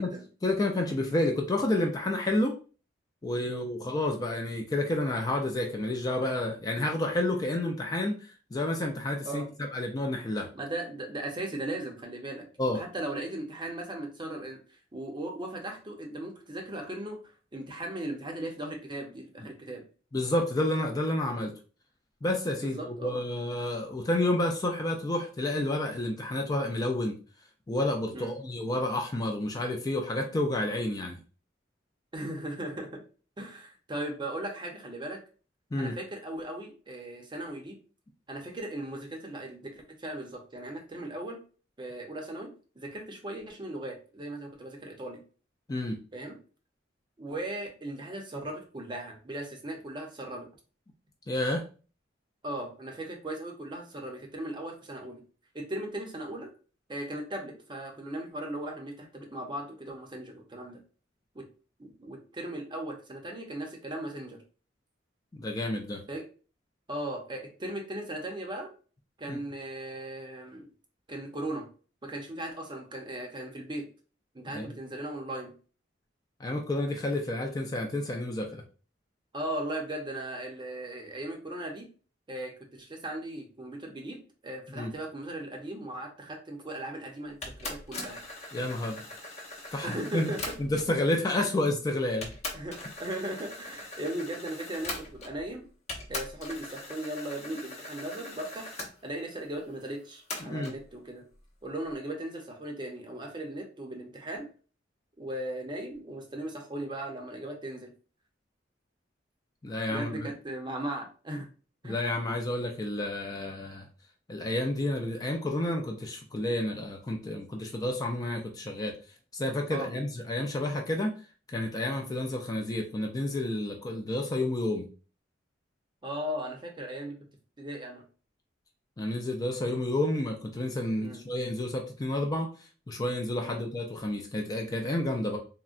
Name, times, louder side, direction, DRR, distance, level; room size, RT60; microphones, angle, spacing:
voice 1, 0.4-2.5 3.2-9.4 9.7-10.5 12.6-12.8 20.1-21.5 22.2-27.2 27.7-31.2 35.7-35.9 45.7-46.0 51.3-51.6 65.3-66.0 69.3-69.4 74.5-74.6 76.4-78.6 84.7-84.9 88.5-89.0 89.7-90.3 90.6-92.3 100.4-100.7 109.6-110.1 111.8-113.9 114.3-118.9 119.3-121.1 121.5-124.9 129.0-135.4, left 1 dB, 20° left, 2 dB, 0.3 m, -30 dB
voice 2, 10.5-14.6 14.9-17.2 17.5-19.8 22.6-23.1 28.1-28.3 32.1-33.0 33.4-35.2 35.8-37.8 38.3-41.4 41.8-42.5 42.8-45.2 46.1-46.4 47.2-50.5 52.4-55.2 55.5-56.5 56.9-60.8 61.3-61.5 61.8-64.4 66.1-66.3 66.9-68.7 69.2-70.7 71.1-71.7 72.0-73.9 74.3-75.5 79.3-81.9 82.3-88.2 89.8-90.5 91.3-91.4 92.5-95.7 96.1-98.7 99.0-101.2 101.6-104.5 105.2-107.9 109.9-111.5 111.8-112.0 119.7-119.9 126.0-127.2 127.6-128.0 131.0-131.2 133.4-133.6, right 1 dB, 25° right, 2 dB, 0.6 m, -37 dB
sound 1, 87.4-91.0 91.7-91.8 92.2-95.5 95.9-98.9 100.3-100.8, left 2 dB, 35° left, 0.7 m, -41 dB
3.7 x 2.1 x 2.4 m, 0.37 s
head